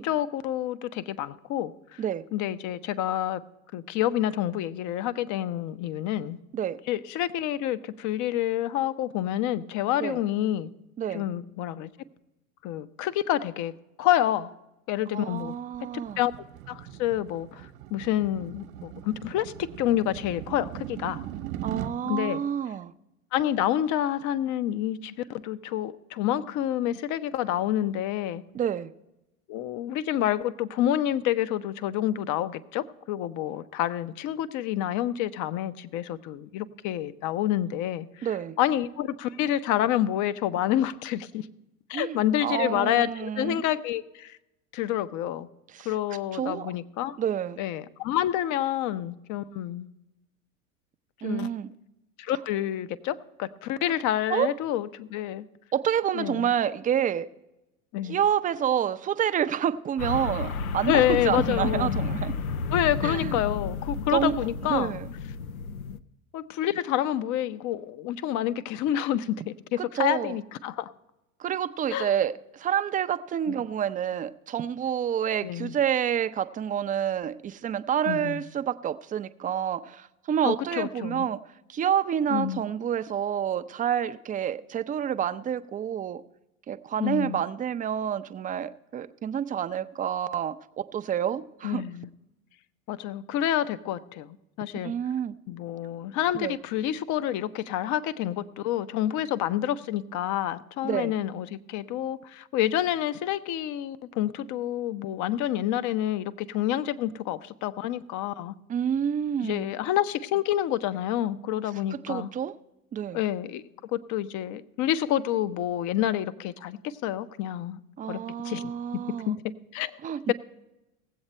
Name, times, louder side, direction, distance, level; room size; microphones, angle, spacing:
voice 1, 0.0-2.0 2.3-3.4 3.7-6.4 6.9-10.7 11.1-11.9 12.6-13.7 14.0-14.5 14.9-15.5 15.9-16.3 16.7-21.2 22.0-22.4 23.3-28.4 29.5-38.3 38.6-41.5 41.9-44.4 44.7-45.5 45.8-47.2 47.6-49.9 51.2-51.5 52.2-55.5 56.1-56.5 57.9-58.2 60.9-62.0 62.7-64.9 66.3-70.9 71.9-72.1 75.4-75.7 78.1-78.4 80.4-81.3 82.3-82.6 87.0-87.4 91.6-92.1 92.9-94.9 95.5-108.5 109.4-112.3 113.1-117.8 118.1-118.7 119.3-119.4 119.7-120.0 120.3-120.4, left 12 dB, 45° left, 0.7 m, -28 dB
voice 2, 15.1-16.2 21.6-22.9 28.5-28.9 38.2-38.6 41.9-43.6 45.7-45.9 46.3-46.7 47.2-47.6 51.2-51.7 54.3-54.5 55.7-57.3 58.0-62.3 63.0-63.4 64.1-65.1 69.8-70.4 71.4-81.4 81.7-86.2 86.7-90.6 90.9-91.8 94.8-95.4 96.3-96.6 100.8-101.1 108.7-109.7 111.9-112.5 112.9-113.2 118.0-119.3 120.0-120.3, right 9 dB, 20° right, 0.4 m, -28 dB
sound 1, 15.5-21.9, right 12 dB, 60° right, 1.1 m, -39 dB
sound 2, 60.0-66.0, left 4 dB, 85° left, 0.6 m, -31 dB
18.0 x 7.9 x 4.3 m
hypercardioid pair, 80°, 41 cm